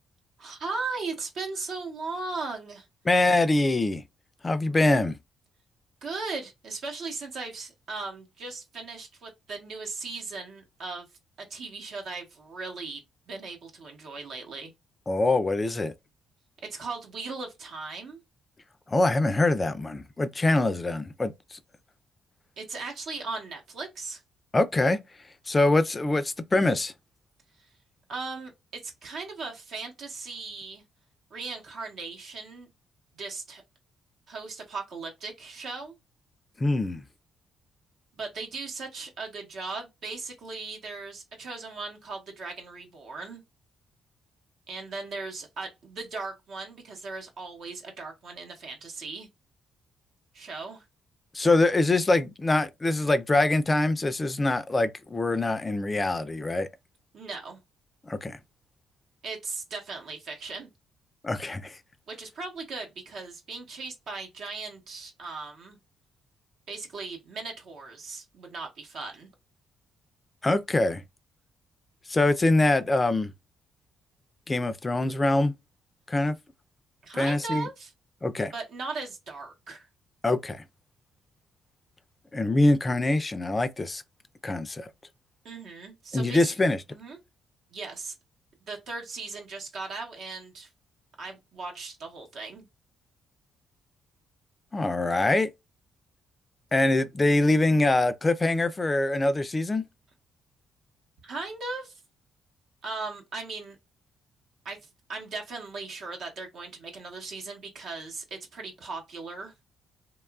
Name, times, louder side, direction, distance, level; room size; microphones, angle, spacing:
voice 1, 0.4-2.9 6.0-11.1 11.4-13.0 13.3-14.7 16.6-18.2 22.6-24.2 27.6-27.7 28.1-30.8 31.3-32.7 33.2-33.6 34.3-35.9 38.1-43.4 44.7-49.3 50.3-50.8 57.1-57.6 59.2-60.7 62.1-65.8 66.7-69.3 77.0-77.9 78.5-79.9 85.4-86.5 86.9-87.2 87.7-88.1 88.7-90.7 91.2-92.7 101.2-102.0 102.8-103.8 104.6-104.8 105.1-109.5, right 3 dB, 70° right, 0.8 m, -38 dB
voice 2, 3.1-4.0 4.4-5.2 15.1-15.9 18.9-21.6 24.5-25.0 25.5-26.9 36.6-37.0 51.3-56.7 58.1-58.4 61.2-61.8 70.4-71.0 72.1-73.3 74.5-75.5 76.1-76.4 77.1-77.7 78.2-78.5 80.2-80.6 82.3-84.0 84.4-84.9 86.1-86.8 94.7-95.5 96.7-99.8, left 2 dB, 25° left, 0.3 m, -24 dB
2.9 x 2.3 x 2.3 m
cardioid pair, 90°, 0 cm